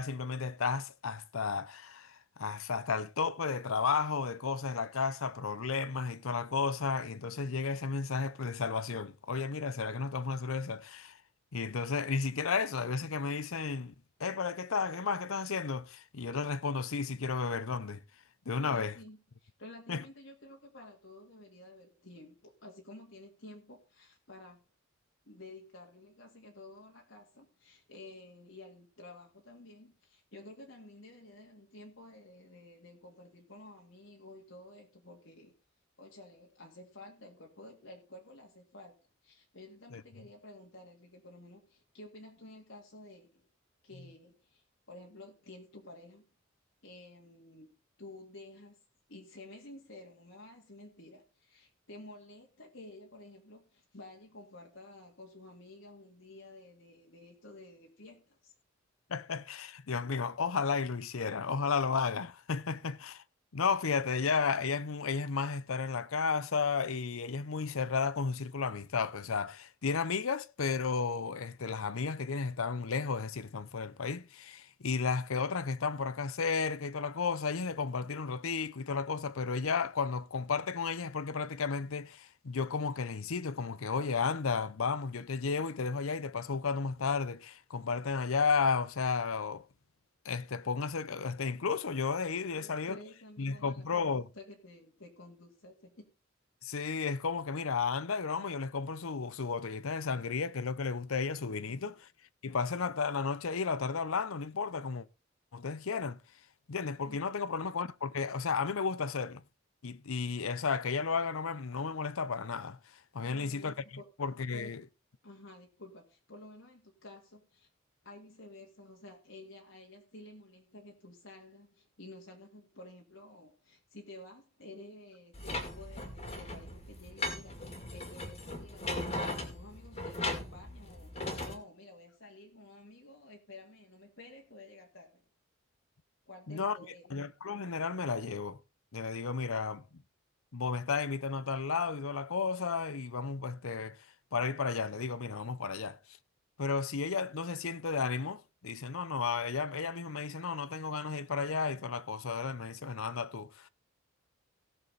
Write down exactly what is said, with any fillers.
simplemente estás hasta, hasta, hasta el tope de trabajo, de cosas de la casa, problemas y toda la cosa, y entonces llega ese mensaje pues, de salvación. Oye, mira, ¿será que nos tomamos una cerveza? Y entonces, ni siquiera eso, hay veces que me dicen, eh, ¿para qué estás? ¿Qué más? ¿Qué estás haciendo? Y yo les respondo, sí, sí quiero beber, ¿dónde? De una Bueno, vez. sí, relativamente yo creo que para todos debería de haber tiempo, así como tienes tiempo para dedicarle casi que todo a la casa eh, y al trabajo también. Yo creo que también debería de haber un tiempo de, de- de compartir con los amigos y todo esto, porque, cónchale, hace falta, el cuerpo, el cuerpo le hace falta. Pero yo también te quería preguntar, Enrique, por lo menos, ¿qué opinas tú en el caso de que, por ejemplo, tienes tu pareja, em, tú dejas, y séme sincero, no me vas a decir mentira, ¿te molesta que ella, por ejemplo, vaya y comparta con sus amigas un día de, de, de esto de, de fiestas? Dios mío, ojalá y lo hiciera, ojalá lo haga. No, fíjate, ella, ella es, mu- ella es más de estar en la casa y ella es muy cerrada con su círculo de amistad. Pues, o sea, tiene amigas, pero este, las amigas que tiene están lejos, es decir, están fuera del país. Y las que otras que están por acá cerca y toda la cosa, ella es de compartir un ratico y toda la cosa, pero ella cuando comparte con ella es porque prácticamente yo como que le incito, como que, oye, anda, vamos, yo te llevo y te dejo allá y te paso buscando más tarde, comparten allá, o sea, o, este, póngase, este, incluso yo he ido y he Tú salido eres esa y les amiga de la que le compro. gusta que te, te conduzca así. Sí, es como que mira, anda y broma, yo les compro su, su botellita de sangría, que es lo que le gusta a ella, su vinito, y pasen la, ta- la noche ahí, la tarde hablando, no importa, como ustedes quieran, ¿entiendes? Porque yo no tengo problemas con eso, porque, o sea, a mí me gusta hacerlo, y, y o sea, que ella lo haga no me, no me molesta para nada, más bien le Bueno, incito a que, y por, por- porque ajá, disculpa, por lo menos en tu caso, hay viceversa, o sea, ella, a ella sí le molesta que tú salgas y no salgas, por ejemplo, si te vas, eres del tipo de, de- de pareja que llegue, mira, eh, voy a salir a tal lado con unos amigos, ¿quieres que te acompañe? O no, mira, voy a salir con un amigo, espérame, no me esperes que voy a llegar tarde. ¿Cuál de los no, dos eres? yo por lo general me la llevo. Yo le digo, mira, vos me estás invitando a tal lado y toda la cosa, y vamos, pues, este, para ir para allá. Le digo, mira, vamos para allá. Pero si ella no se siente de ánimos, dice, no, no, ah, ella, ella misma me dice, no, no tengo ganas de ir para allá y toda la cosa, ¿verdad? Y me dice, bueno, anda tú.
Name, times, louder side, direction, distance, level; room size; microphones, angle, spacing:
voice 1, 0.0-11.2 11.5-13.9 14.2-18.0 18.5-19.0 19.9-20.0 39.9-40.0 59.1-63.2 63.5-89.6 90.2-93.0 93.4-94.3 96.6-102.1 102.4-105.1 105.5-106.2 106.7-109.4 109.8-112.8 113.1-114.8 136.5-136.8 137.1-138.6 138.9-140.0 140.5-144.0 144.3-146.0 146.6-153.7, left 5 dB, 90° left, 0.7 m, -33 dB
voice 2, 18.6-24.6 25.3-35.6 36.0-43.5 43.8-46.3 46.8-48.8 49.1-58.5 92.5-96.1 101.7-101.9 107.1-107.4 113.2-114.1 114.5-114.7 115.2-117.7 118.0-135.3 136.3-137.1, left 2 dB, 65° left, 2.2 m, -52 dB
sound 1, 125.3-131.5, left 2 dB, 30° left, 2.3 m, -38 dB
17.0 x 6.8 x 4.0 m
head